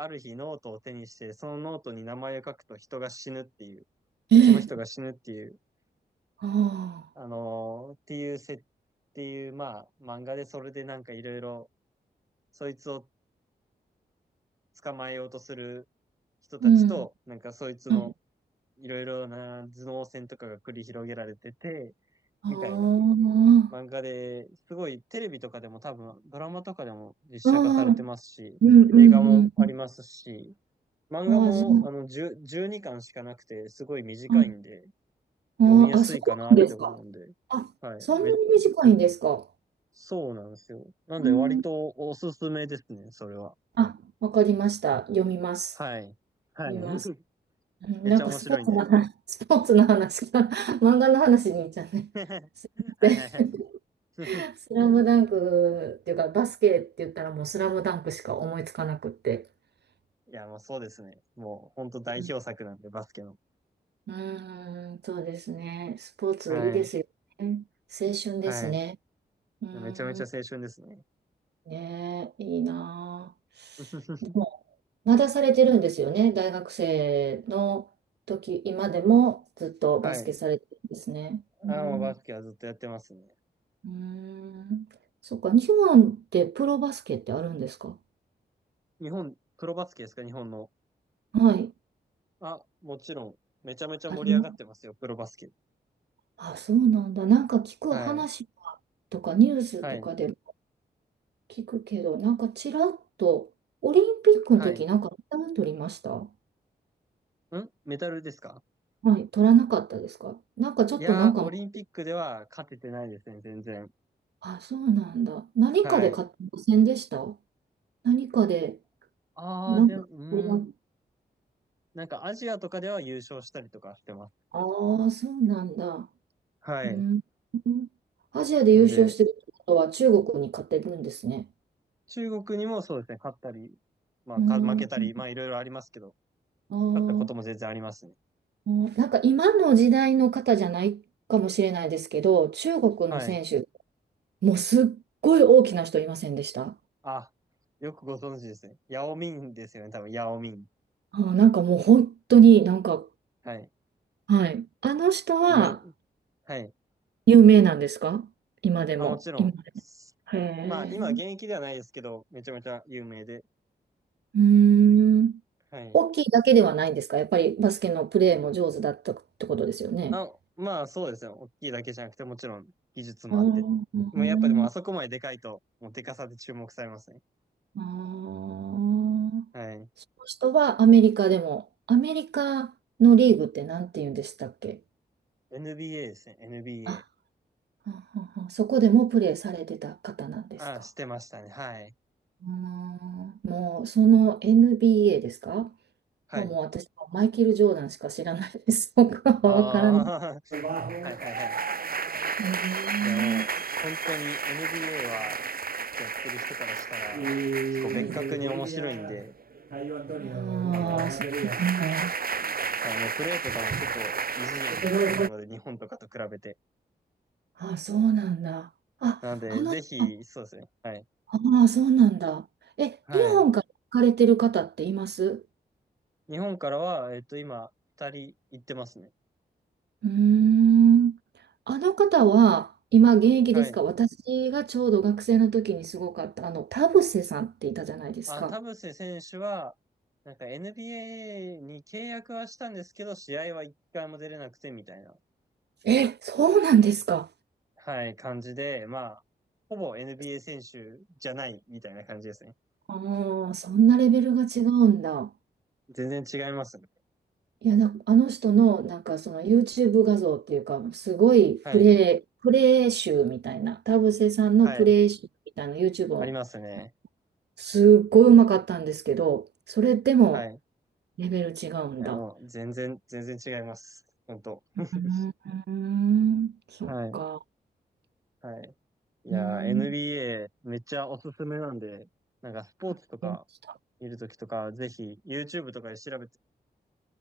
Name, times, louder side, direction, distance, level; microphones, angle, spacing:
voice 1, 0.0-3.8 4.5-5.6 7.2-8.6 9.1-11.7 12.6-13.1 14.8-15.8 16.5-18.1 18.8-21.9 22.5-22.9 23.7-28.6 28.9-30.5 31.1-34.8 35.7-37.3 37.8-38.3 39.9-43.5 45.7-46.1 46.6-47.2 48.0-48.8 52.1-52.5 52.8-53.5 54.2-54.5 60.3-63.4 66.5-66.9 68.4-68.8 69.7-71.0 73.8-74.4 80.0-80.3 81.6-83.3 89.0-90.7 92.4-93.4 93.6-95.5 97.9-98.3 99.8-100.1 104.6-104.8 107.5-108.6 111.0-113.9 115.8-116.2 119.4-120.6 121.9-124.3 126.6-127.0 128.7-129.1 132.1-133.8 134.3-136.1 136.9-138.1 143.1-143.4 147.0-147.3 147.8-150.7 153.4-153.7 155.5-155.8 156.5-156.7 159.0-159.5 160.0-160.1 160.6-163.4 165.7-166.0 170.1-173.6 174.1-177.2 179.5-179.9 185.5-187.0 190.6-191.9 196.3-196.6 199.4-200.6 201.0-201.6 203.0-205.4 206.0-207.5 207.8-209.3 210.7-211.1 212.8-216.5 219.2-221.0 223.1-223.4 226.3-227.7 228.0-229.1 233.5-233.8 238.3-239.7 240.3-245.2 247.8-249.2 249.7-252.5 255.9-256.9 261.7-261.9 264.6-264.9 266.2-266.9 270.3-270.6 272.0-274.0 274.3-275.2 276.8-277.2 278.4-278.7 279.2-282.1 282.4-283.4 284.0-286.4, right 1 dB, 20° right, 5.9 m, -37 dB
voice 2, 4.3-4.7 6.4-7.1 16.6-17.0 17.9-18.0 22.4-23.7 27.4-28.0 28.6-29.7 31.3-31.8 34.3-34.5 35.6-37.0 37.5-37.7 38.1-39.5 41.2-41.6 43.8-43.9 44.2-45.8 46.7-47.0 47.8-52.1 53.0-53.7 54.2-59.4 64.1-67.0 67.4-67.6 67.9-68.9 69.6-70.2 71.7-73.3 73.6-73.9 74.3-74.5 75.1-77.8 78.3-80.6 80.9-82.1 83.8-84.9 85.2-87.9 91.3-91.7 94.1-94.4 96.4-98.8 99.1-100.3 101.5-103.5 103.8-106.3 109.0-111.5 114.4-116.3 116.6-117.3 118.0-118.8 119.7-119.9 120.3-120.7 124.5-126.1 126.9-127.2 127.7-127.9 128.3-129.3 129.7-131.4 134.4-135.1 136.7-137.3 138.7-141.0 141.3-143.6 144.4-145.0 145.2-146.7 151.1-153.1 154.3-155.8 157.3-158.3 158.6-159.5 160.3-161.2 164.3-165.4 165.9-170.2 173.3-174.7 177.8-179.4 180.2-182.7 183.0-184.8 186.9-187.0 187.9-190.6 192.4-195.7 196.4-200.1 202.4-203.5 207.9-208.1 210.2-212.1 217.6-218.7 219.0-219.2 219.5-220.1 221.3-222.4 222.8-223.6 223.9-225.4 230.0-231.2 231.7-238.5 245.8-247.3 252.9-255.3 257.6-265.2 265.6-266.3 267.6-270.4 271.2-272.2 274.9-277.4 279.3-279.9 283.2-283.4, right 8 dB, 75° right, 0.6 m, -22 dB
sound 1, 200.5-209.3 209.6-215.3, right 5 dB, 55° right, 1.3 m, -31 dB
cardioid pair, 55°, 17 cm